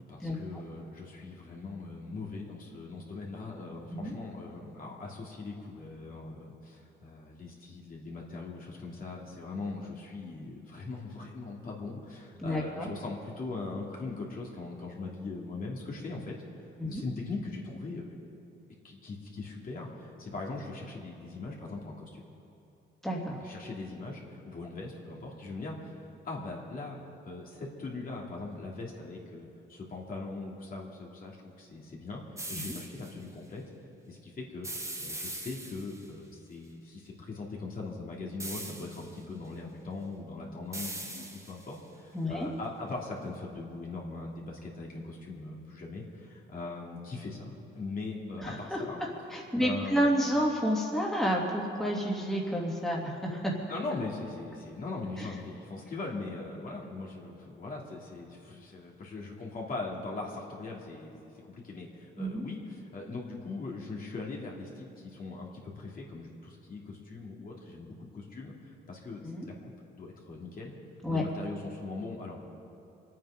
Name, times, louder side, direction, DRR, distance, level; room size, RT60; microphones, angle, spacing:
voice 1, 0.1-16.4 16.8-18.2 18.8-22.2 23.4-27.0 27.2-32.2 32.5-33.6 34.0-34.7 35.0-49.0 49.6-50.1 53.7-68.5 68.9-69.7 70.0-70.7 71.1-72.4, left 3 dB, 45° left, -3 dB, 2.8 m, -40 dB
voice 2, 12.4-12.9 16.8-17.0 23.0-23.4 42.1-42.5 48.4-48.8 49.3-53.6 55.2-55.3 62.2-62.5 69.2-69.5 71.0-71.2, equal, ahead, -3 dB, 2.6 m, -30 dB
sound 1, 32.4-33.1 34.6-36.1 38.4-39.2 40.7-41.8, right 1 dB, 15° right, 1.6 m, -40 dB
24.5 x 9.3 x 5.0 m, 2.7 s
cardioid pair, 90°, 20 cm